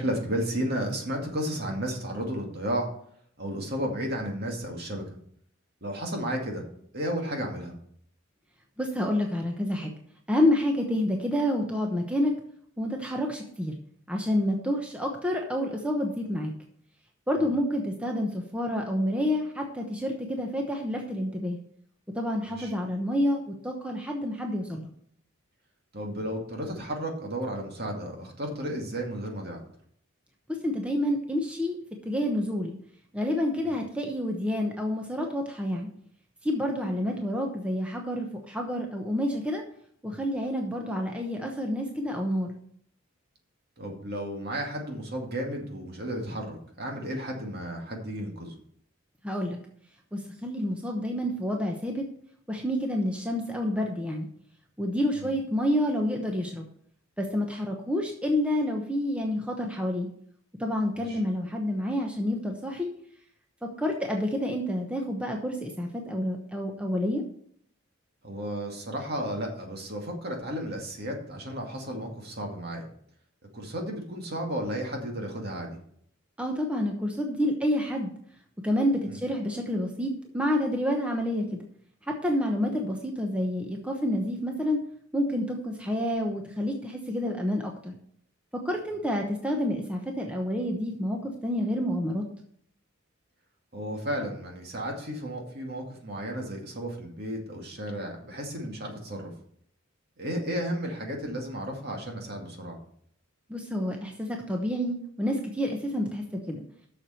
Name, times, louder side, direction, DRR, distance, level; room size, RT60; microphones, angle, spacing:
voice 1, 0.0-2.9 3.4-5.0 5.8-6.6 6.9-7.7 17.4-17.5 22.5-22.7 25.9-29.6 33.6-33.8 43.8-48.5 55.2-55.3 60.9-61.2 68.2-72.9 73.5-75.8 79.1-79.2 93.7-99.3 100.2-102.8, equal, 50° right, 1 dB, 2.3 m, -33 dB
voice 2, 8.8-9.9 10.3-12.3 12.8-13.7 14.1-16.5 17.3-21.6 22.1-24.9 30.5-31.8 32.0-32.8 33.1-35.9 36.4-39.6 40.0-42.5 49.2-49.6 50.1-52.1 52.5-54.3 54.8-56.6 57.2-60.1 60.6-62.9 63.6-67.2 76.4-78.1 78.6-81.6 82.1-84.8 85.1-87.9 88.5-92.2 103.5-106.6, left 1 dB, 5° right, 1 dB, 0.9 m, -28 dB
7.3 x 6.7 x 7.7 m, 0.65 s
head